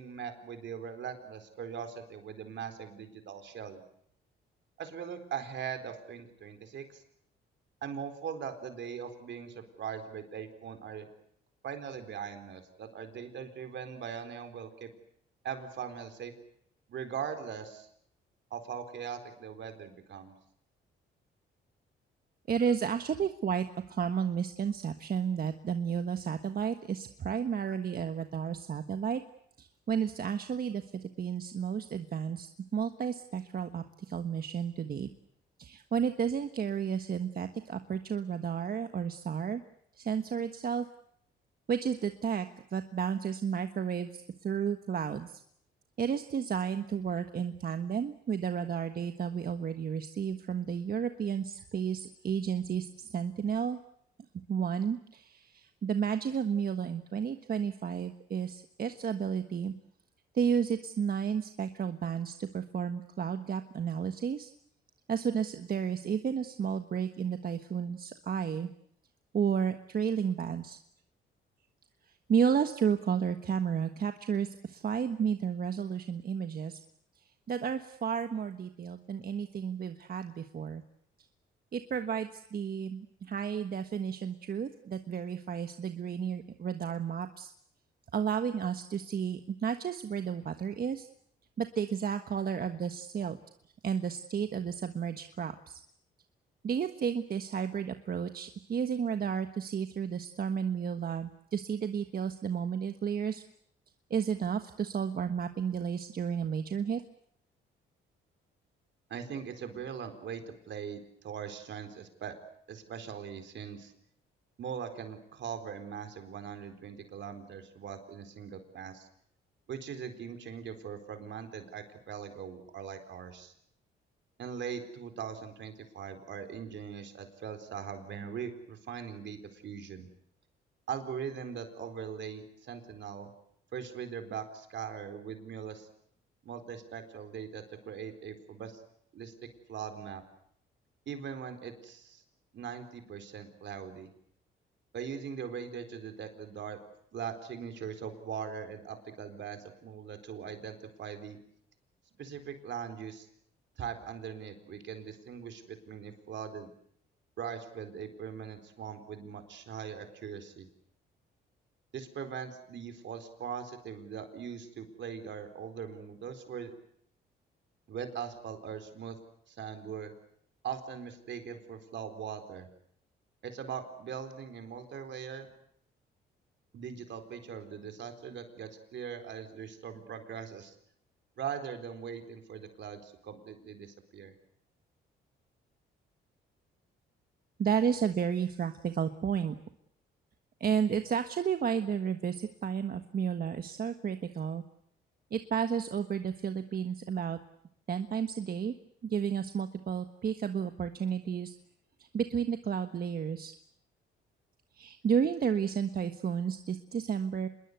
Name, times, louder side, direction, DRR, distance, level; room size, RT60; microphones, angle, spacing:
voice 1, 0.0-3.8 4.8-7.0 7.8-11.1 11.6-14.9 15.4-16.3 16.9-17.9 18.5-20.3 109.1-112.4 112.7-113.9 114.6-119.1 119.7-123.5 124.4-130.1 130.9-133.3 133.7-135.9 136.4-138.8 139.1-140.2 141.1-142.2 142.5-144.1 144.9-146.8 147.1-151.4 152.2-153.3 153.8-156.7 157.4-160.7 161.9-166.7 167.9-169.2 169.5-170.1 170.6-172.7 173.4-175.5 176.7-180.7 181.4-184.3, right 7 dB, 65° right, 7 dB, 4.2 m, -41 dB
voice 2, 22.5-29.2 29.6-35.1 35.6-39.6 40.0-40.9 41.7-45.4 46.0-53.8 54.5-59.7 60.3-64.5 65.1-68.7 69.3-70.8 72.3-76.8 77.5-80.8 81.7-87.5 88.1-91.1 91.6-93.4 93.8-95.8 96.6-103.4 104.1-107.0 187.6-189.6 190.6-194.6 195.3-197.4 197.9-198.7 199.0-201.5 202.0-203.5 204.7-207.5, right 7 dB, 50° right, 8 dB, 1.4 m, -32 dB
26.5 x 21.5 x 8.1 m, 0.68 s
cardioid pair, 90°, 20 cm